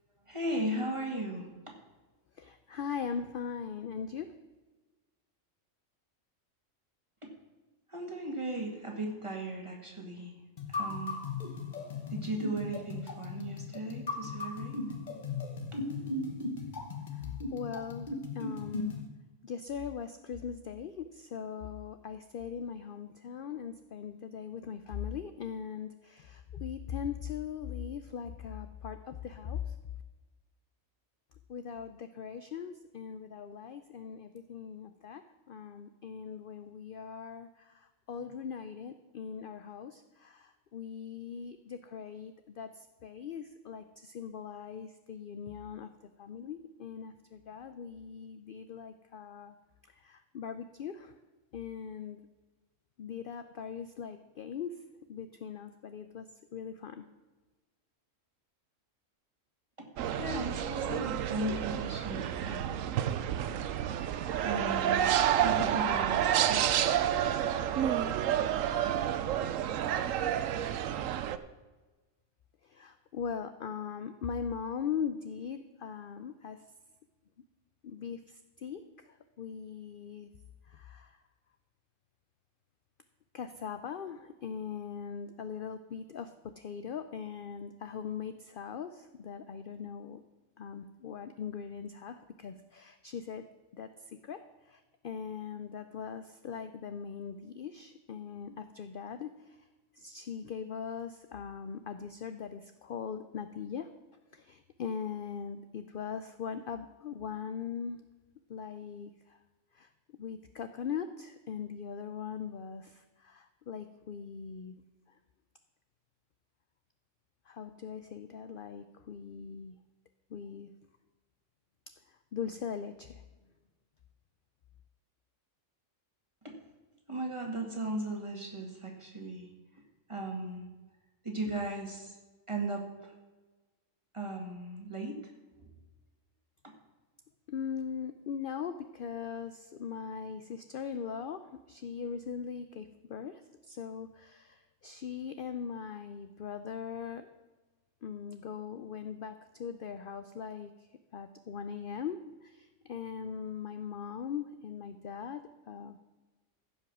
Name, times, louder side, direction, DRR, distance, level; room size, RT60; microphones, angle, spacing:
voice 1, 0.3-1.8 7.2-7.3 7.9-10.3 10.7-11.2 12.1-14.8 59.8-59.9 60.2-62.8 64.4-65.1 65.4-66.8 67.4-67.5 126.4-126.6 127.1-129.5 129.7-129.8 130.1-130.7 131.2-132.1 132.5-133.1 134.1-135.3 135.6-135.7 136.6-136.7, right 1 dB, 25° right, 1 dB, 1.9 m, -37 dB
voice 2, 2.4-4.3 17.2-19.0 19.4-29.8 31.5-45.9 46.2-49.5 49.9-51.2 51.5-52.2 53.0-54.8 55.1-57.1 72.6-76.6 77.8-80.3 80.7-81.2 83.3-90.2 90.6-93.5 93.7-93.9 94.2-99.6 99.9-103.9 104.3-108.0 108.5-109.4 109.7-109.9 110.2-114.8 117.5-119.8 120.3-120.7 122.1-123.2 137.5-147.3 148.0-150.7 151.1-156.0, left 7 dB, 60° left, 10 dB, 0.6 m, -40 dB
sound 1, 10.6-19.1, left 3 dB, 35° left, 1.1 m, -37 dB
sound 2, 60.0-71.4, right 10 dB, 85° right, 1.0 m, -29 dB
15.0 x 5.5 x 6.1 m, 1.2 s
omnidirectional pair, 1.3 m